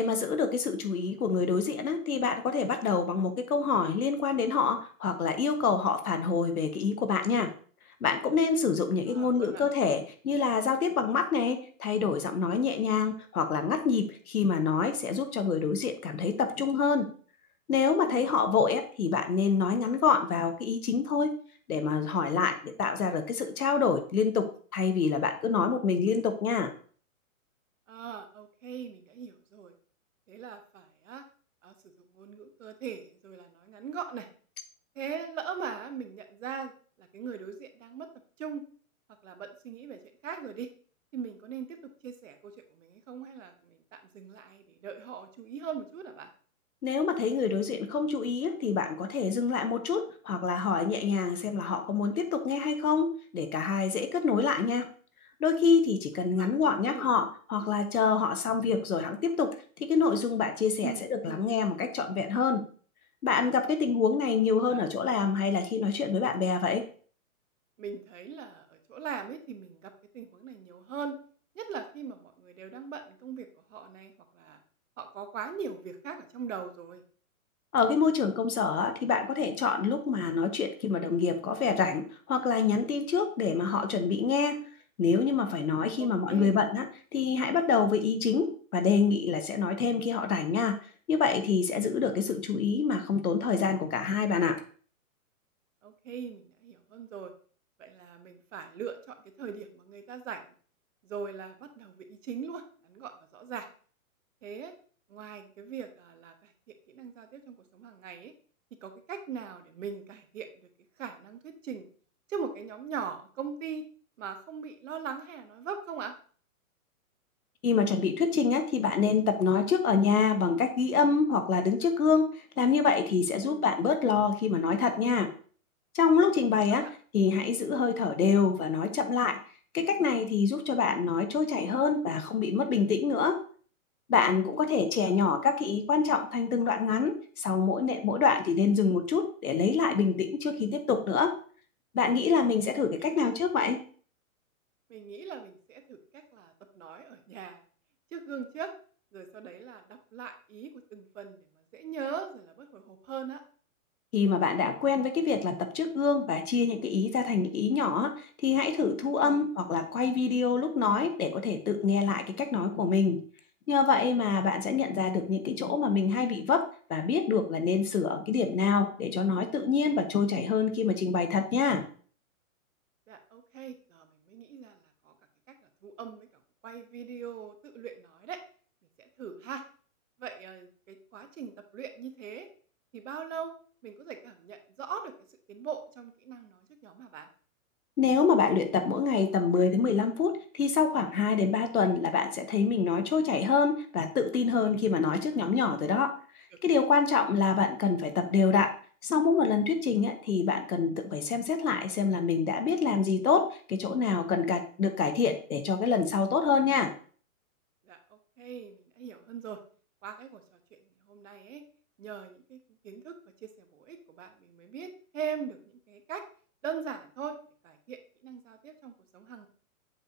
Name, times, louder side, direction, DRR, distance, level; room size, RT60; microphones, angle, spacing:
voice 1, 0.0-7.5 8.0-17.1 17.7-21.3 21.7-24.5 24.7-26.7 46.8-54.9 55.4-59.5 59.9-62.7 63.2-66.8 77.7-84.6 85.0-90.8 91.1-94.6 117.6-125.3 125.9-126.9 127.1-129.4 129.7-133.4 134.1-141.3 141.9-143.8 154.1-163.2 163.7-166.6 166.9-171.8 188.0-196.1 196.6-198.7 199.0-206.9, left 5 dB, 85° left, 7 dB, 1.2 m, -26 dB
voice 2, 9.1-9.6 18.0-18.7 27.9-29.7 30.3-31.2 31.6-31.7 32.1-34.3 34.9-36.7 37.0-38.1 38.4-38.6 39.2-40.7 41.1-41.8 42.0-46.3 56.4-57.1 60.8-61.5 64.7-64.8 67.8-71.1 71.5-74.6 75.0-77.0 86.0-86.6 95.8-97.3 97.8-100.4 101.0-103.7 104.4-104.7 105.1-106.5 106.9-108.3 108.8-110.5 111.0-111.9 112.3-113.8 114.2-116.1 123.4-123.6 126.7-126.9 134.4-134.6 135.0-135.3 143.0-143.3 144.9-147.6 148.1-148.7 149.1-151.4 151.7-153.4 159.2-159.5 173.1-175.1 175.8-176.3 176.6-178.4 179.0-179.6 180.2-182.5 182.9-183.5 183.8-185.1 185.5-187.3 195.3-195.6 196.7-196.9 207.9-209.6 210.0-210.8 211.0-211.6 212.0-212.6 212.8-213.1 213.4-214.9 215.1-216.2 216.6-217.4 217.6-219.5, right 7 dB, 60° right, 7 dB, 1.2 m, -41 dB
7.3 x 5.3 x 2.6 m, 0.43 s
hypercardioid pair, 150°, 43 cm